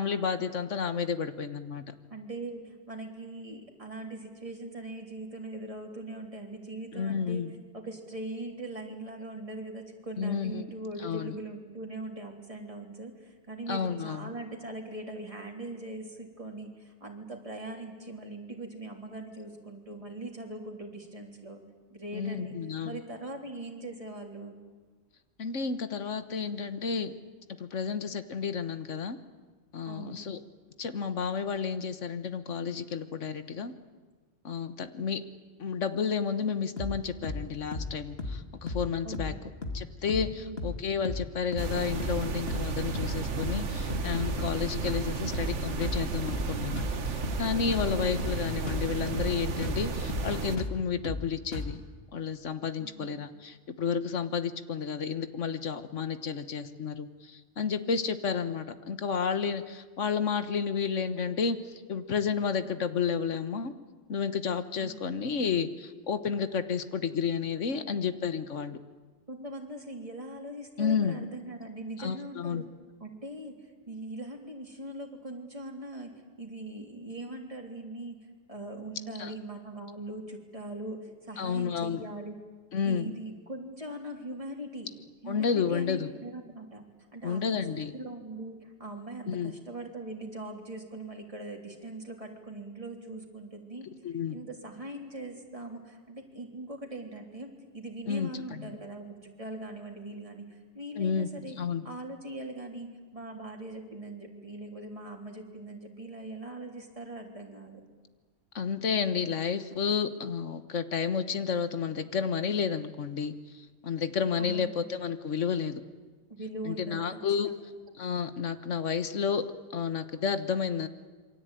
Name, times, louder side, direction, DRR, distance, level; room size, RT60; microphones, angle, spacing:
voice 1, 0.0-1.8 6.9-7.5 10.2-10.6 11.0-11.3 13.7-14.3 22.1-23.0 25.4-27.1 27.6-29.2 29.7-30.4 30.8-33.7 34.4-35.2 35.6-39.3 39.7-51.8 52.1-63.7 64.1-68.8 70.8-71.2 72.0-72.6 79.2-79.3 81.4-82.0 82.7-83.1 85.3-86.1 87.2-87.9 89.3-89.5 94.0-94.4 98.1-98.7 101.0-101.3 101.5-101.9 108.5-115.8 116.6-117.5 118.0-119.4 119.7-120.9, left 6 dB, 80° left, 11 dB, 1.6 m, -31 dB
voice 2, 2.1-7.5 7.7-21.6 21.9-22.6 22.8-24.5 29.9-30.3 39.0-39.4 40.4-40.6 47.9-48.3 52.8-53.1 64.8-65.1 67.7-68.1 69.3-72.6 73.0-73.5 73.9-82.4 82.8-86.8 87.1-87.7 87.9-93.9 94.3-101.6 101.8-107.8 114.4-114.8 116.3-117.1 117.4-117.5, right 2 dB, 25° right, 1 dB, 3.6 m, -41 dB
sound 1, 36.8-37.0 37.2-37.5 37.7-37.9 38.2-38.4 38.7-38.9 39.1-39.4 39.6-39.8 40.1-40.3 40.6-40.8 41.1-41.3 41.5-41.7 42.0-42.2 42.5-42.7 43.0-43.2 43.4-43.6 43.9-44.6 44.9-45.1 45.3-45.6 45.8-46.0 46.3-46.5 46.8-47.0 47.2-47.5 47.7-47.9 48.2-48.4 48.7-48.9 49.1-49.4 49.6-49.8 50.1-50.3 50.6-50.8 51.0-51.3 51.5-51.7, left 2 dB, 55° left, 2.5 m, -35 dB
sound 2, 41.6-50.6, right 4 dB, 70° right, 1.6 m, -33 dB
27.5 x 23.5 x 9.2 m, 1.4 s
omnidirectional pair, 1.3 m